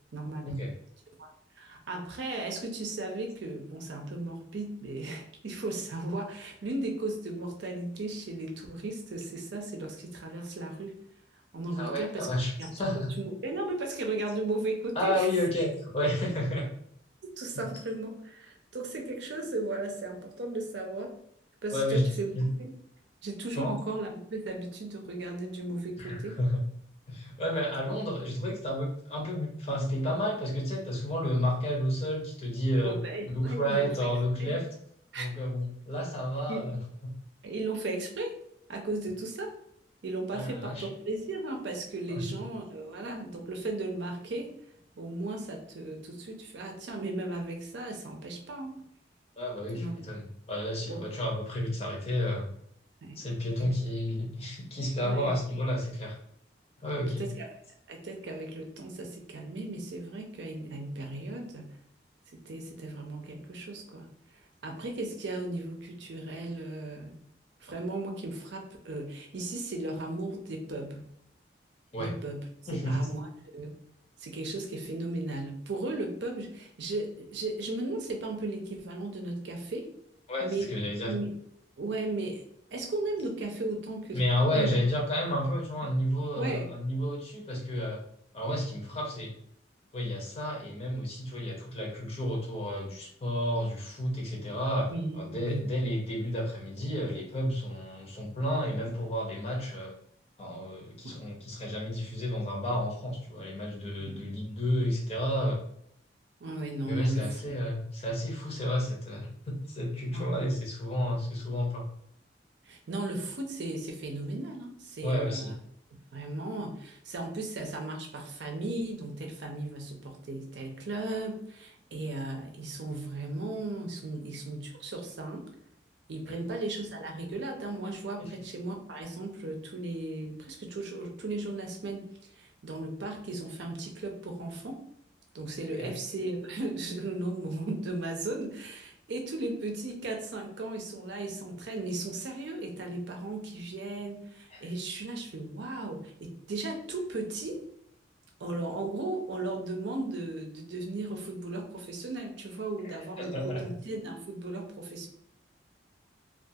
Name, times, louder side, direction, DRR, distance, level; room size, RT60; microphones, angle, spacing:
voice 1, 0.1-0.6 1.2-1.3 1.6-11.0 11.5-12.3 12.6-15.3 17.4-21.2 21.6-22.7 23.2-26.4 32.8-34.1 34.4-34.6 35.1-35.3 36.5-36.7 37.4-38.4 38.7-39.5 40.0-44.5 45.0-48.8 49.7-50.0 50.9-51.0 53.0-53.2 53.6-53.7 55.0-55.3 56.9-57.6 57.9-61.8 62.3-64.1 64.6-67.2 67.6-71.1 72.0-73.3 73.5-73.8 74.2-79.9 80.4-80.7 81.1-81.3 81.8-82.4 82.7-84.2 84.5-84.7 85.3-85.4 86.4-86.7 94.9-95.7 101.0-101.2 104.0-104.2 106.4-107.4 110.1-110.5 111.0-111.2 112.6-115.6 116.1-125.5 126.1-132.1 132.3-134.8 135.3-147.6 148.4-155.1, right 2 dB, 75° right, 2 dB, 0.5 m, -36 dB
voice 2, 11.8-13.1 15.0-16.7 21.7-22.0 22.3-22.5 23.5-23.7 26.0-26.6 27.1-33.0 33.3-34.6 35.2-37.1 40.3-40.9 42.1-42.4 49.4-52.5 53.2-56.2 56.8-57.3 71.9-72.1 72.7-73.1 80.3-81.1 84.1-88.0 88.3-89.3 89.9-99.9 100.4-105.6 106.9-111.9 115.0-115.5 126.3-126.4 128.2-128.3 135.8-135.9 144.5-144.6 153.2-153.6, equal, 35° left, -2 dB, 0.6 m, -31 dB
2.4 x 2.3 x 2.7 m, 0.68 s
head